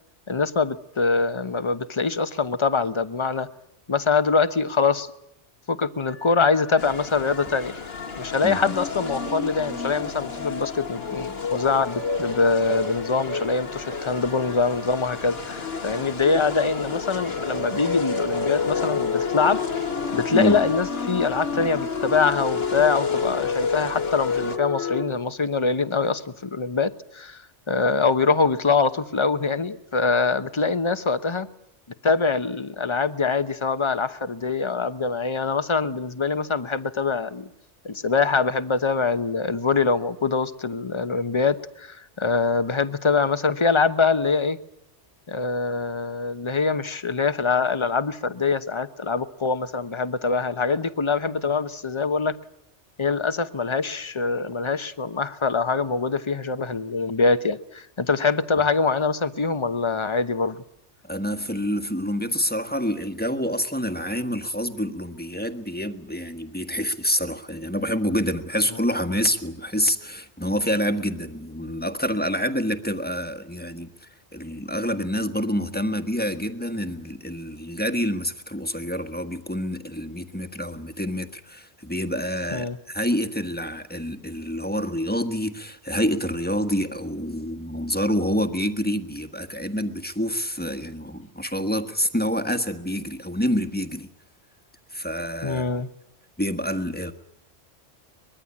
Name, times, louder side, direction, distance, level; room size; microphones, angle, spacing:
voice 1, 0.3-3.5 3.9-5.1 5.7-7.7 8.2-19.6 20.1-27.4 27.7-31.5 32.0-37.5 37.8-44.6 45.3-52.4 53.0-60.6 82.5-82.8 95.4-95.9, left 4 dB, 25° left, 1.0 m, -24 dB
sound 1, 6.1-25.0, left 5 dB, 75° left, 2.3 m, -30 dB
sound 2, 6.8-24.6, left 4 dB, 60° left, 1.8 m, -36 dB
voice 2, 20.3-20.6 61.0-73.9 74.3-94.1 94.9-95.7 96.4-97.1, equal, 10° left, 1.5 m, -27 dB
23.5 x 21.5 x 8.6 m
omnidirectional pair, 1.2 m